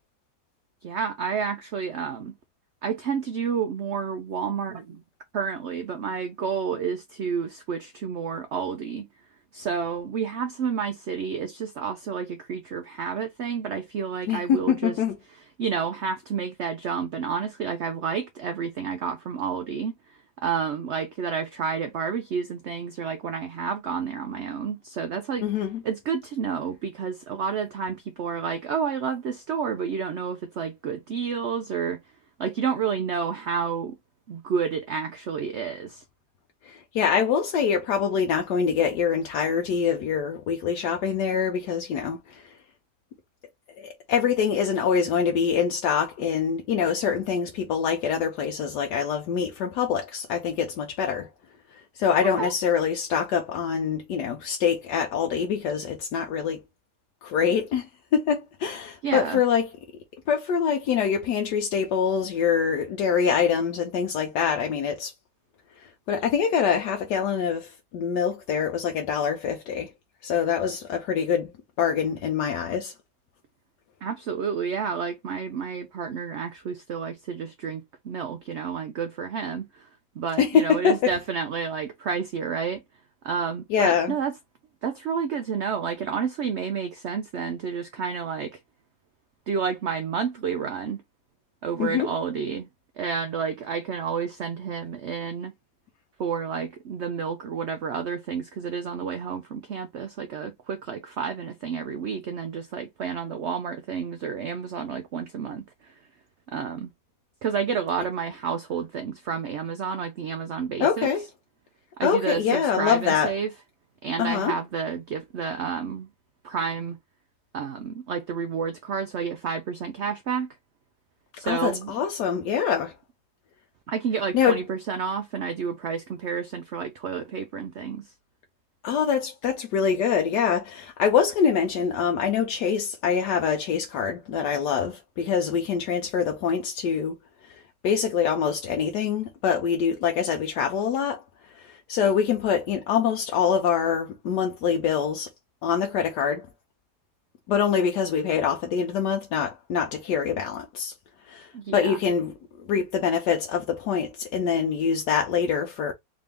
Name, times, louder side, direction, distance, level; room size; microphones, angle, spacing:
voice 1, 0.8-2.3 2.8-5.0 5.3-9.1 9.5-14.9 15.6-19.9 20.4-25.5 25.8-32.0 32.4-34.0 34.3-36.0 52.4-52.5 59.0-59.4 74.0-79.9 80.2-82.8 83.2-84.3 84.8-88.6 89.5-91.0 91.6-92.7 93.0-95.5 96.2-105.6 106.5-106.9 107.4-111.1 112.0-113.5 114.0-116.1 116.4-117.0 117.5-120.5 121.4-121.9 123.9-128.1 151.5-152.0, right 6 dB, 80° right, 0.6 m, -30 dB
voice 2, 14.3-15.2 25.4-25.8 36.6-42.6 43.8-51.3 52.0-56.6 57.2-59.7 60.3-65.1 65.8-69.9 70.2-71.5 71.8-72.9 80.4-81.1 83.7-84.1 91.8-92.1 110.8-111.3 112.0-113.3 114.2-114.5 121.4-122.9 124.3-124.6 128.8-137.2 137.8-141.2 141.5-145.3 145.6-146.5 147.5-150.9 151.3-152.3 152.7-155.9, left 7 dB, 80° left, 1.3 m, -25 dB
3.8 x 2.6 x 3.4 m
omnidirectional pair, 1.8 m